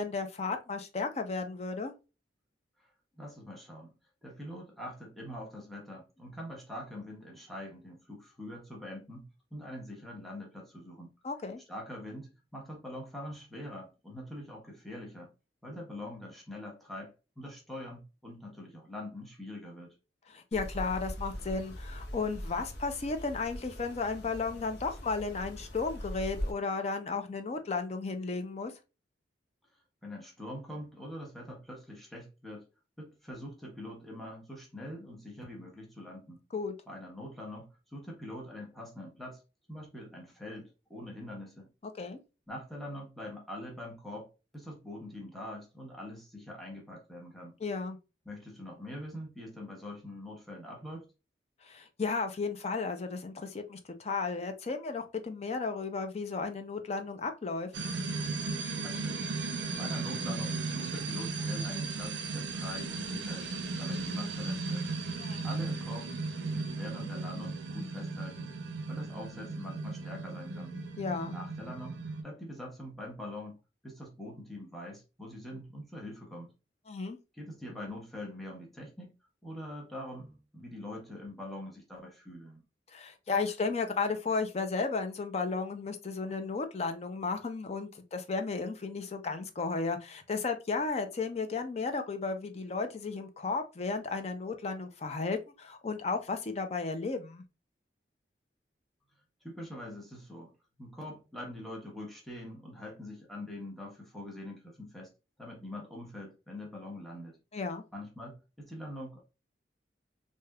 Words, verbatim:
wenn der Pfad mal stärker werden würde? Lass uns mal schauen. Der Pilot achtet immer auf das Wetter und kann bei starkem Wind entscheiden, den Flug früher zu beenden und einen sicheren Landeplatz zu suchen. Okay. Starker Wind macht das Ballonfahren schwerer und natürlich auch gefährlicher, weil der Ballon dann schneller treibt und das Steuern und natürlich auch Landen schwieriger wird. Ja klar, das macht Sinn. Und was passiert denn eigentlich, wenn so ein Ballon dann doch mal in einen Sturm gerät oder dann auch eine Notlandung hinlegen muss? Wenn ein Sturm kommt oder das Wetter plötzlich schlecht wird, wird versucht der Pilot immer, so schnell und sicher wie möglich zu landen. Gut, Bei einer Notlandung sucht der Pilot einen passenden Platz, zum Beispiel ein Feld ohne Hindernisse. okay. Nach der Landung bleiben alle beim Korb, bis das Bodenteam da ist und alles sicher eingepackt werden kann. Ja. Möchtest du noch mehr wissen, wie es denn bei solchen Notfällen abläuft? Ja, auf jeden Fall. Also das interessiert mich total. Erzähl mir doch bitte mehr darüber, wie so eine Notlandung abläuft. Natürlich. Bei einer Notlandung sucht der Pilot schnell einen Platz, der frei und sicher ist, damit niemand verletzt wird. Alle im Korb müssen sich während der Landung gut festhalten, weil das Aufsetzen manchmal stärker sein kann. Ja. Nach der Landung bleibt die Besatzung beim Ballon, bis das Bodenteam weiß, wo sie sind und zur Hilfe kommt. Mhm. Geht es dir bei Notfällen mehr um die Technik oder darum, wie die Leute im Ballon sich dabei fühlen? Ja, ich stelle mir gerade vor, ich wäre selber in so einem Ballon und müsste so eine Notlandung machen und das wäre mir irgendwie nicht so ganz geheuer. Deshalb ja, erzähl mir gern mehr darüber, wie die Leute sich im Korb während einer Notlandung verhalten und auch, was sie dabei erleben. Typischerweise ist es so. Im Korb bleiben die Leute ruhig stehen und halten sich an den dafür vorgesehenen Griffen fest, damit niemand umfällt, wenn der Ballon landet. Ja. Manchmal ist die Landung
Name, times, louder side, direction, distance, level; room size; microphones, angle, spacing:
voice 1, 0.0-1.9 11.2-11.6 20.3-28.7 36.5-36.7 42.0-42.2 47.6-48.0 51.6-57.7 65.2-65.5 71.0-71.4 76.9-77.2 82.9-97.4 107.5-107.8, left 4 dB, 35° left, 0.5 m, -34 dB
voice 2, 3.2-4.0 4.2-11.1 11.7-15.3 15.6-20.0 30.0-32.7 33.0-36.4 36.9-39.4 39.7-41.7 42.5-47.6 48.2-51.1 58.8-59.3 59.8-63.5 63.8-64.9 65.4-66.1 66.4-68.5 68.9-70.8 71.3-73.6 73.8-76.5 77.3-79.1 79.4-82.6 99.4-100.5 100.8-105.1 105.4-107.4 107.9-109.2, left 1 dB, ahead, 0.9 m, -44 dB
sound 1, 20.5-26.5, equal, 70° left, 0.7 m, -41 dB
sound 2, 57.7-72.2, right 3 dB, 75° right, 0.5 m, -36 dB
3.3 x 2.7 x 2.3 m
head